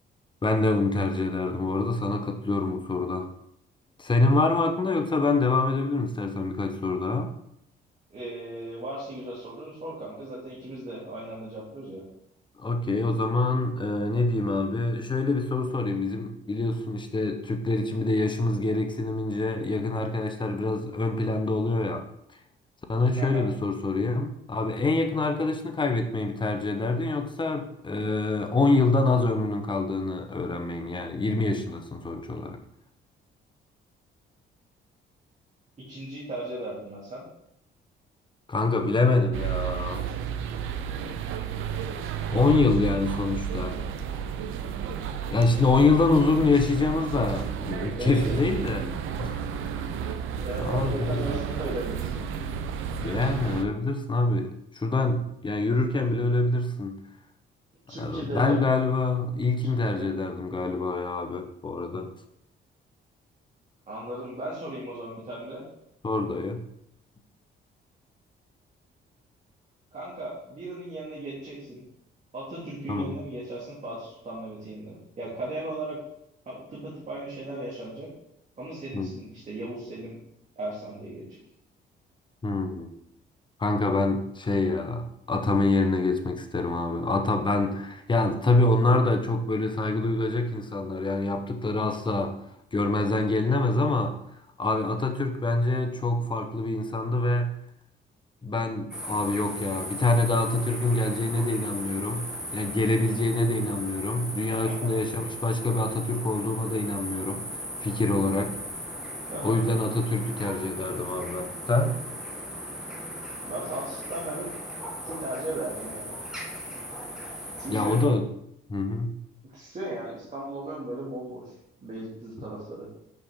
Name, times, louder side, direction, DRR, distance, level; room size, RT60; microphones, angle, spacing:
voice 1, 0.4-3.3 4.0-7.3 12.6-22.1 22.9-32.6 38.5-40.1 42.3-43.8 45.3-48.9 49.2-49.4 50.6-51.4 53.0-57.0 58.0-62.1 66.0-66.6 72.9-73.2 78.9-79.1 82.4-82.9 83.6-92.4 92.7-94.2 94.6-97.6 98.4-108.6 109.4-112.0 117.7-118.2 118.7-119.2, left 2 dB, 25° left, 6 dB, 0.9 m, -26 dB
voice 2, 8.1-12.0 23.2-23.5 35.9-37.2 48.0-48.4 50.4-52.1 57.9-58.6 59.6-60.1 63.9-65.6 69.9-71.8 72.3-76.0 76.5-78.1 78.6-80.2 80.6-81.4 104.6-104.9 109.3-109.6 113.5-114.5 115.0-116.2 117.6-118.0 119.5-122.9, right 1 dB, 35° right, -6 dB, 2.2 m, -36 dB
sound 1, 39.3-53.6, right 8 dB, 90° right, 0.5 m, -32 dB
sound 2, 98.9-118.0, equal, 5° right, 1.5 m, -37 dB
5.7 x 5.7 x 3.6 m, 0.77 s
cardioid pair, 90°, 20 cm